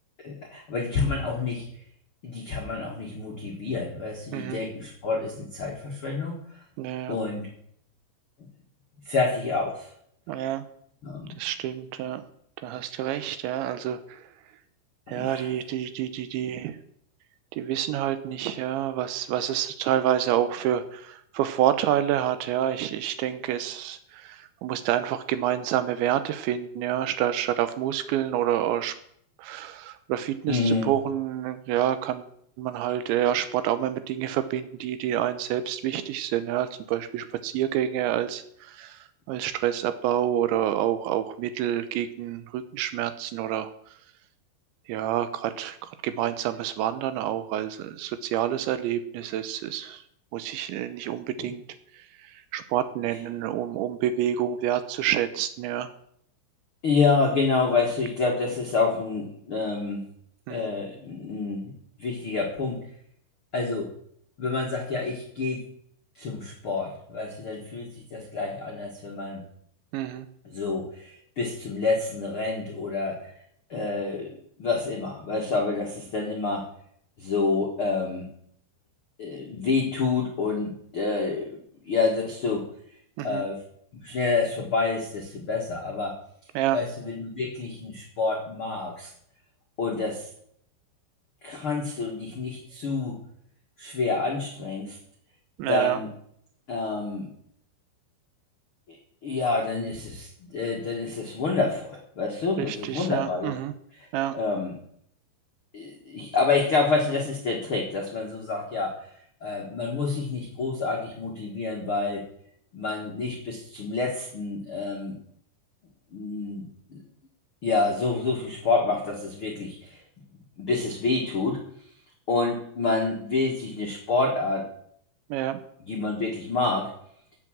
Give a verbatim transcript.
Äh, aber die kann man auch nicht die kann man auch nicht motivieren, weißt du? Die Mhm. denken, Sport ist 'ne Zeitverschwendung Ja, ja. und fertig aus, Ja, ne? das stimmt, ja. Da hast du recht, ja. Also, ja, die die die die die die wissen halt nicht, ja, was was es teilweise auch für für Vorteile hat, ja. Ich ich denke, es man muss da einfach gemeinsame Werte finden, ja, statt statt auf Muskeln oder oder Sp oder Fitness zu Mhm. pochen, ja, kann man halt, ja, Sport auch mal mit Dinge verbinden, die die einem selbst wichtig sind, ja, zum Beispiel Spaziergänge als als Stressabbau oder auch auch Mittel gegen Rückenschmerzen oder ja, grad grad gemeinsames Wandern auch als, äh, soziales Erlebnis. Es es muss ich, äh, nicht unbedingt Sport nennen, um um Bewegung wertzuschätzen, ja. Ja, genau, weißt du, ich glaube, das ist auch 'n, ähm, Mhm. äh 'n wichtiger Punkt. Also, wenn man sagt: „Ja, ich gehe zum Sport“, weißt du, dann fühlt sich das gleich an, als wenn man Mhm. so bis zum Letzten rennt oder, äh, was immer, weißt du? Aber dass es dann immer so, ähm, äh, wehtut und, äh, ja, desto, Mhm. äh, schneller es vorbei ist, desto besser. Aber Ja. weißt du, wenn du wirklich 'n Sport magst und das kannst du dich nicht zu schwer anstrengst, Ja. dann, ähm ja, dann ist es äh, dann ist es wundervoll, weißt du? Das ist Richtig, ja. wunderbar. Mhm. Ja. Ähm, äh, ich aber ich glaube, weißt du, das ist der Trick, dass man so sagt, ja, äh, man muss sich nicht großartig motivieren, weil man nicht bis zum Letzten, ähm, hm, ja, so so viel Sport macht, dass es wirklich bis es wehtut. Und man wählt sich 'ne Sportart, Ja. die man wirklich mag.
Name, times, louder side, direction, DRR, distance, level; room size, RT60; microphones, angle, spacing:
voice 1, 0.2-1.7 2.2-6.6 7.1-7.5 9.0-9.9 11.0-11.4 15.1-15.6 30.5-30.9 51.4-51.5 53.1-53.2 56.8-60.0 60.5-62.9 63.5-63.9 64.4-65.7 66.1-69.4 70.4-73.3 73.7-76.7 77.2-78.3 79.2-82.6 83.2-83.6 83.9-86.2 86.7-89.1 89.8-90.3 91.4-93.2 93.8-95.0 95.6-96.1 96.7-97.3 98.9-103.5 103.9-104.1 104.3-104.8 105.7-109.1 109.4-112.3 112.7-115.2 116.1-117.0 117.6-120.0 120.6-121.6 122.3-124.7 125.8-126.9, left 4 dB, 65° left, 0 dB, 1.3 m, -28 dB
voice 2, 6.8-7.2 10.3-10.6 11.4-12.2 12.6-14.0 15.1-16.7 17.6-20.8 21.4-24.0 24.6-28.9 29.4-30.6 30.9-32.2 32.6-38.4 38.8-38.9 39.3-43.7 44.9-45.8 46.0-50.0 50.3-51.6 52.5-55.9 60.5-60.7 69.9-70.3 83.2-83.4 86.6-86.8 95.6-96.0 102.6-103.7 104.1-104.4 125.3-125.6, right 11 dB, 80° right, 11 dB, 3.0 m, -27 dB
15.5 x 6.2 x 7.6 m, 0.67 s
omnidirectional pair, 5.4 m